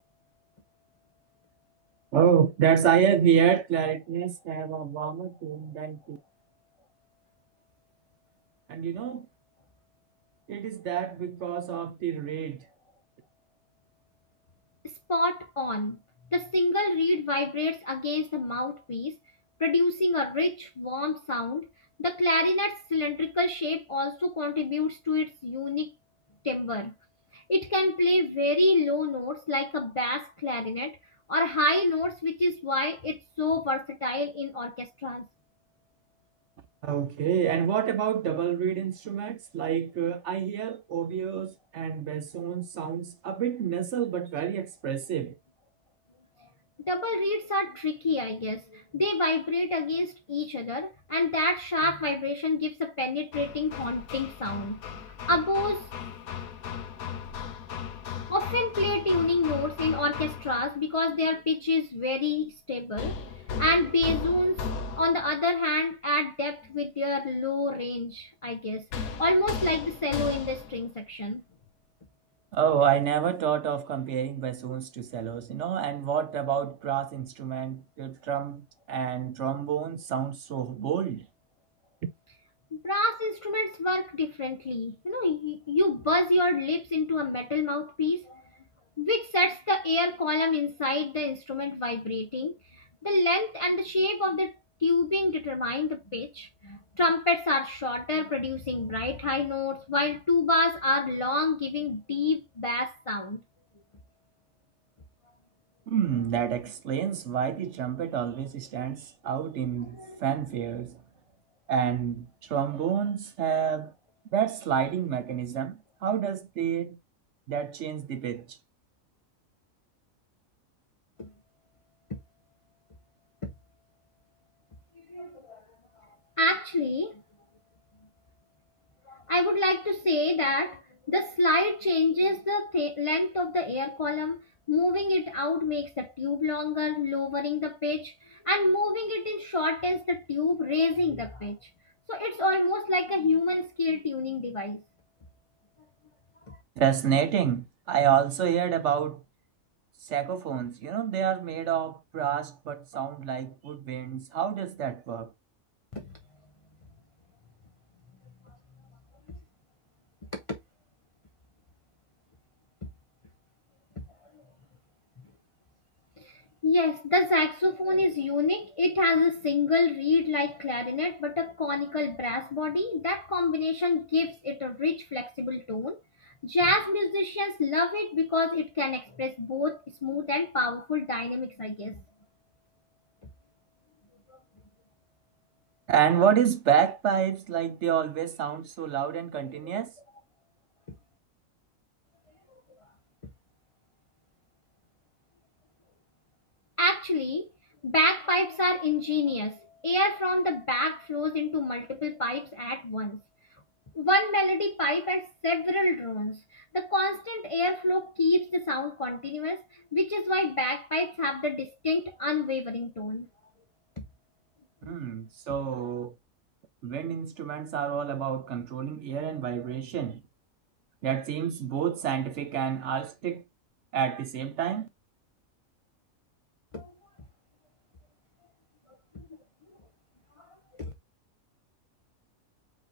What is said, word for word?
Oh, that's I have heard clarinets have a warmer tone than tea. And you know, it is that because of the reed. Spot on. The single reed vibrates against the mouthpiece, producing a rich, warm sound. The clarinet's cylindrical shape also contributes to its unique timbre. It can play very low notes like a bass clarinet or high notes, which is why it's so versatile in orchestras. Okay, and what about double reed instruments? Like uh, I hear oboes and bassoon sounds a bit nasal but very expressive. Double reeds are tricky, I guess. They vibrate against each other, and that sharp vibration gives a penetrating, haunting sound. Oboes often play tuning notes in orchestras because their pitch is very stable, and bassoons, on the other hand, add depth with their low range, I guess, almost like the cello in the string section. Oh, I never thought of comparing bassoons to cellos, you know. And what about brass instrument? The trump and trombone sound so bold. Brass instruments work differently. You know, you, you buzz your lips into a metal mouthpiece, which sets the air column inside the instrument vibrating. The length and the shape of the tubing determine the pitch. Trumpets are shorter, producing bright high notes, while tubas are long, giving deep bass sound. Hmm, that explains why the trumpet always stands out in fanfares. And trombones have that sliding mechanism. How does they that change the pitch? Actually, I would like to say that the slide changes the th- length of the air column. Moving it out makes the tube longer, lowering the pitch, and moving it in shortens the tube, raising the pitch. So it's almost like a human scale tuning device. Fascinating. I also heard about saxophones. You know, they are made of brass but sound like woodwinds. How does that work? Yes, the saxophone is unique. It has a single reed like clarinet but a conical brass body. That combination gives it a rich, flexible tone. Jazz musicians love it because it can express both smooth and powerful dynamics, I guess. And what is bagpipes like? They always sound so loud and continuous. Actually, bagpipes are ingenious. Air from the bag flows into multiple pipes at once. One melody pipe and several drones. The constant airflow keeps the sound continuous, which is why bagpipes have the distinct, unwavering tone. Hmm. So wind instruments are all about controlling air and vibration. That seems both scientific and artistic at the same time.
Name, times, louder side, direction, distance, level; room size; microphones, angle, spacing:
voice 1, 2.1-6.2 8.7-9.3 10.5-12.6 36.8-45.3 72.5-81.3 105.9-111.0 111.7-113.9 114.3-117.0 117.5-118.5 146.8-149.2 150.0-155.3 185.9-189.9 214.9-216.1 216.8-220.2 221.0-223.4 223.9-224.9, right 8 dB, 60° right, 0.9 m, -28 dB
voice 2, 15.1-16.0 16.3-19.2 19.6-21.7 22.0-25.9 26.4-26.9 27.3-31.0 31.3-35.2 46.8-54.8 55.3-55.9 58.3-63.2 63.6-64.6 65.0-71.4 82.7-88.4 89.0-94.5 94.8-103.4 110.0-110.2 121.2-121.3 123.4-123.5 125.1-125.6 126.4-127.2 129.1-130.8 131.1-141.6 142.1-144.8 146.5-146.6 155.9-156.1 166.2-182.0 196.8-197.5 197.8-203.2 203.9-213.3 214.8-215.0 226.7-226.9 229.1-229.3 230.8-230.9, left 2 dB, 60° left, 0.3 m, -27 dB
Hammer, 53.3-60.8 63.0-65.4 68.9-70.8, left 6 dB, 90° left, 1.2 m, -36 dB
5.0 x 2.7 x 3.8 m
omnidirectional pair, 1.5 m